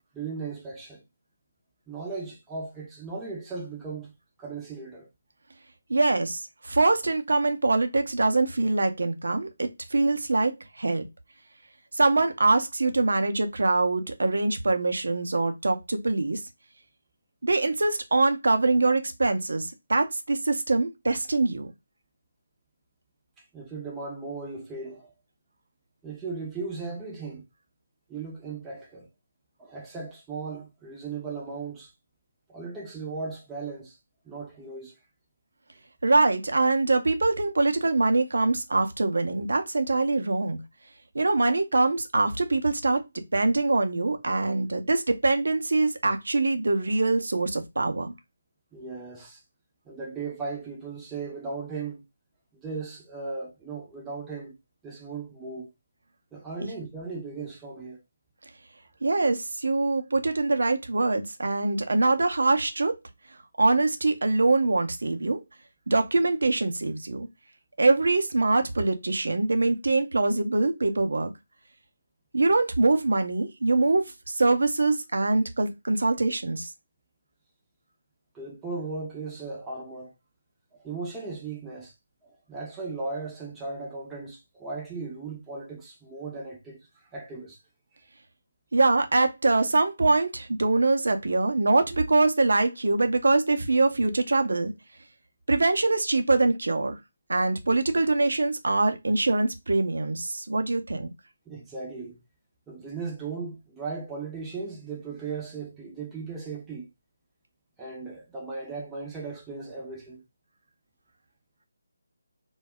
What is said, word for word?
during the inspection. Knowledge of its knowledge itself becomes currency later. Yes, first income in politics doesn't feel like income, it feels like help. Someone asks you to manage a crowd, arrange permissions, or talk to police. They insist on covering your expenses. That's the system testing you. If you demand more, you fail. If you refuse everything, you look impractical. Accept small, reasonable amounts. Politics rewards balance, not heroism. Right, and uh, people think political money comes after winning. That's entirely wrong. You know, money comes after people start depending on you, and uh, this dependency is actually the real source of power. Yes, and the day five people say without him, this, uh, you know, without him, this won't move. The earning journey begins from here. Yes, you put it in the right words. And another harsh truth, honesty alone won't save you, documentation saves you. Every smart politician, they maintain plausible paperwork. You don't move money, you move services and con- consultations. Paperwork is uh, armor. Emotion is weakness. That's why lawyers and chartered accountants quietly rule politics more than activ- activists. Yeah, at uh, some point, donors appear not because they like you, but because they fear future trouble. Prevention is cheaper than cure, and political donations are insurance premiums. What do you think? Exactly. The business don't bribe politicians; they prepare safety. They prepare safety, and the mi- that mindset explains everything.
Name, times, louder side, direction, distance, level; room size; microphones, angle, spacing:
voice 1, 0.1-1.0 1.9-5.1 23.4-25.1 26.0-27.5 28.1-29.1 29.6-31.9 32.5-34.0 34.2-35.0 48.7-49.4 49.9-52.0 52.5-54.5 54.8-55.7 56.3-58.0 78.3-80.1 80.7-81.9 82.2-86.8 87.1-87.6 101.5-102.2 102.7-106.9 107.8-110.2, right 4 dB, 10° right, 0.5 m, -37 dB
voice 2, 5.9-11.1 11.9-16.4 17.4-21.7 36.0-40.6 41.1-43.0 43.3-48.1 59.0-62.9 63.6-65.4 65.9-67.3 67.8-71.3 72.3-76.7 88.7-94.7 95.5-96.9 97.3-101.1, right 3 dB, 70° right, 0.5 m, -24 dB
2.2 x 2.0 x 3.5 m
figure-of-eight pair, 160°, 0 cm